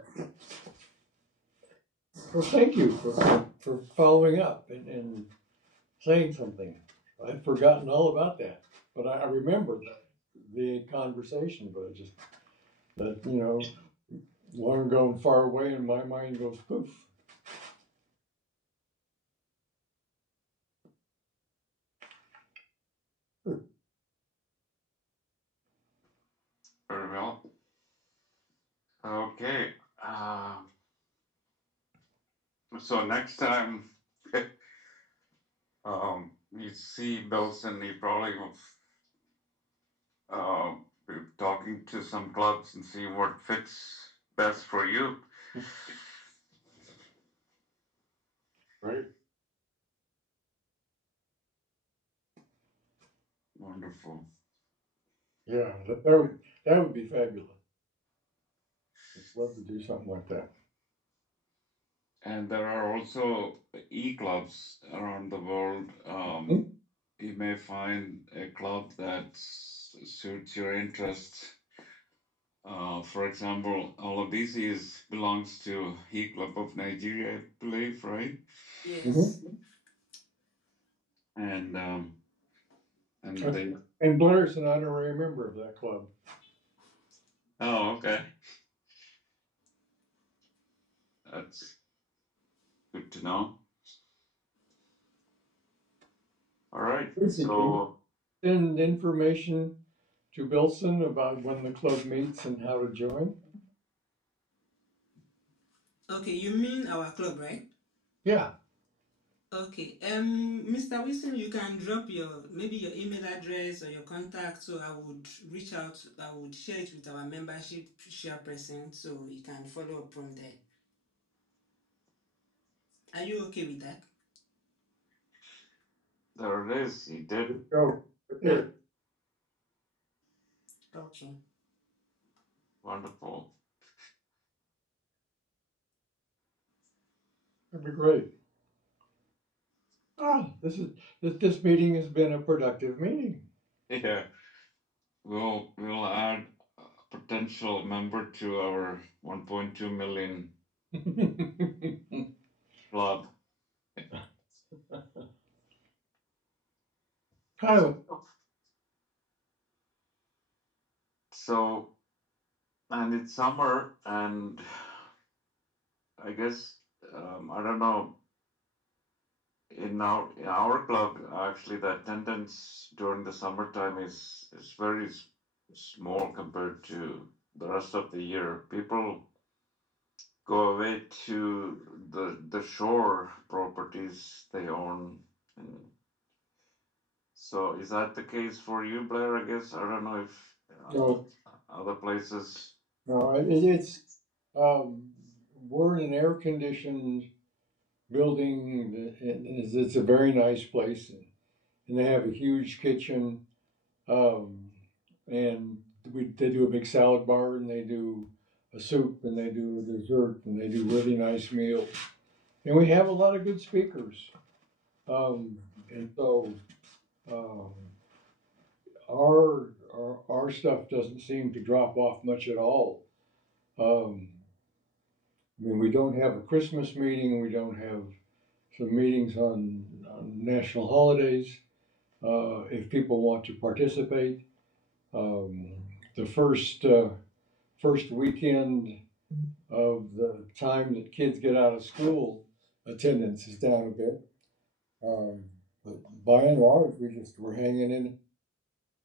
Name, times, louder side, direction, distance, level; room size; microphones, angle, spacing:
voice 1, 0.2-0.6 2.2-5.2 6.0-6.7 7.2-8.5 9.0-10.0 10.5-12.1 13.0-13.7 14.5-16.8 17.5-17.7 23.5-23.6 48.8-49.0 55.5-56.3 56.7-57.4 59.4-60.4 66.5-66.6 79.0-79.3 83.4-83.5 84.0-86.0 97.2-97.7 98.4-99.7 100.4-103.3 108.3-108.5 127.7-127.9 128.4-128.6 137.7-138.2 140.2-140.9 141.2-143.3 151.1-152.2 154.1-154.2 154.9-155.0 157.6-157.9 190.9-191.2 193.1-194.0 194.5-195.1 195.6-197.2 198.1-201.2 201.9-203.3 204.1-204.7 205.3-205.8 206.0-208.2 208.7-212.1 212.6-214.3 215.1-215.6 215.9-216.6 217.3-217.9 219.1-223.0 223.8-224.2 225.6-228.1 228.8-231.6 232.2-234.3 235.1-235.8 236.2-237.1 237.8-238.9 239.3-242.4 242.9-244.1 245.0-245.4 245.8-246.0 246.2-248.1, right 1 dB, 40° right, 0.5 m, -27 dB
voice 2, 26.9-27.4 29.0-29.7 30.0-30.6 32.7-33.8 34.3-35.0 35.8-36.3 36.5-38.7 40.3-40.8 41.1-44.1 44.4-46.3 46.8-47.1 53.6-54.2 59.0-59.3 62.2-63.5 63.9-66.6 67.2-72.0 72.6-79.1 79.4-79.5 81.4-82.1 83.2-83.8 87.6-88.6 88.9-89.1 91.3-91.7 92.9-93.5 93.9-94.0 96.7-97.9 125.4-125.6 126.4-127.5 132.8-133.4 143.9-144.6 145.2-146.4 147.1-150.5 152.9-153.3 157.6-157.7 161.3-161.8 162.9-165.1 166.2-166.7 167.0-168.1 169.7-175.2 175.7-177.3 177.6-179.2 180.5-185.2 185.6-185.8 187.4-190.9 191.7-192.7 215.8-215.9, left 1 dB, 15° left, 0.4 m, -34 dB
voice 3, 78.8-79.3 86.8-86.9 106.1-107.6 109.5-120.5 123.1-124.0 130.9-131.4, left 2 dB, 70° left, 0.6 m, -36 dB
2.3 x 2.1 x 3.3 m
head